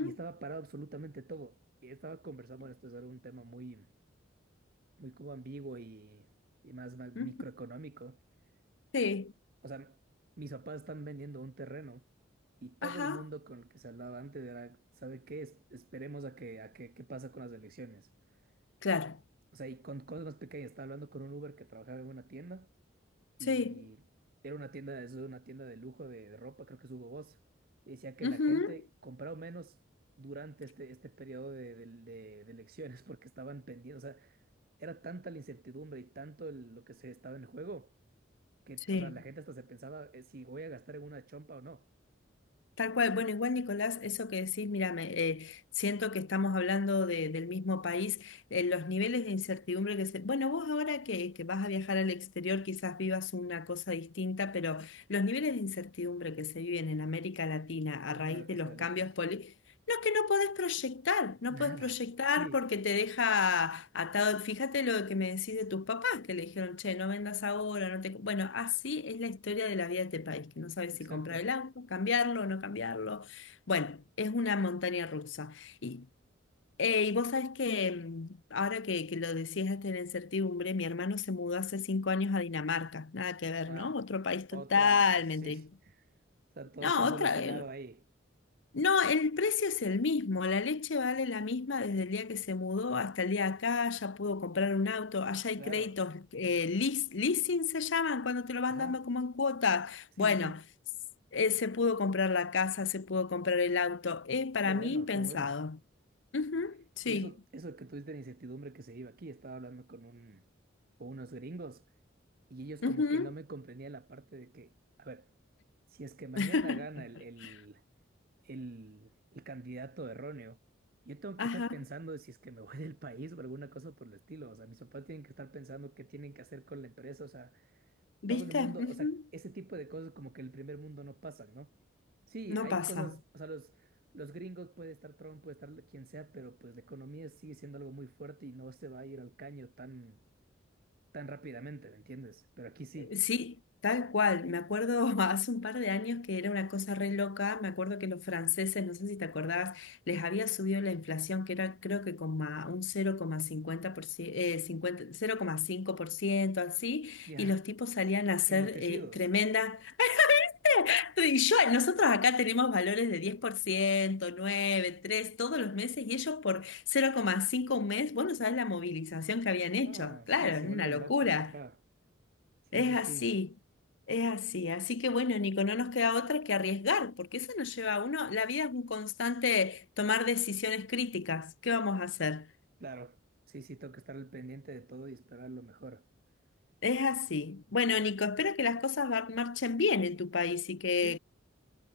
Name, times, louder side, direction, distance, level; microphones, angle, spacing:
voice 1, 0.0-3.9 5.0-6.3 6.6-8.2 9.6-10.0 10.4-12.0 12.6-18.1 19.5-22.7 23.4-24.0 24.4-27.4 27.9-29.8 30.2-34.4 34.8-37.9 38.7-41.8 58.1-59.1 61.5-62.0 62.2-62.6 70.9-71.5 83.7-84.0 84.5-86.1 86.5-88.0 95.5-96.0 98.7-99.0 100.2-100.6 104.6-105.6 107.1-110.4 111.0-111.9 112.5-114.7 115.0-115.3 115.9-117.8 118.4-120.6 121.0-127.9 128.3-131.7 132.3-140.2 141.1-143.2 157.3-157.6 158.5-159.3 169.8-171.8 172.6-173.3 182.8-183.2 183.5-186.0 191.0-191.2, right 3 dB, 50° right, 0.8 m, -45 dB
voice 2, 8.9-9.3 12.8-13.2 18.8-19.2 23.5-23.8 28.2-28.7 38.9-39.1 42.8-59.5 59.9-76.1 76.8-85.7 86.8-87.6 88.7-100.6 101.3-105.8 106.3-107.3 112.8-113.3 116.4-116.8 117.4-117.5 121.4-121.7 128.2-129.2 132.5-133.1 143.0-143.6 143.8-171.5 172.7-173.5 174.1-182.5 186.8-191.2, left 5 dB, 70° left, 0.7 m, -31 dB
head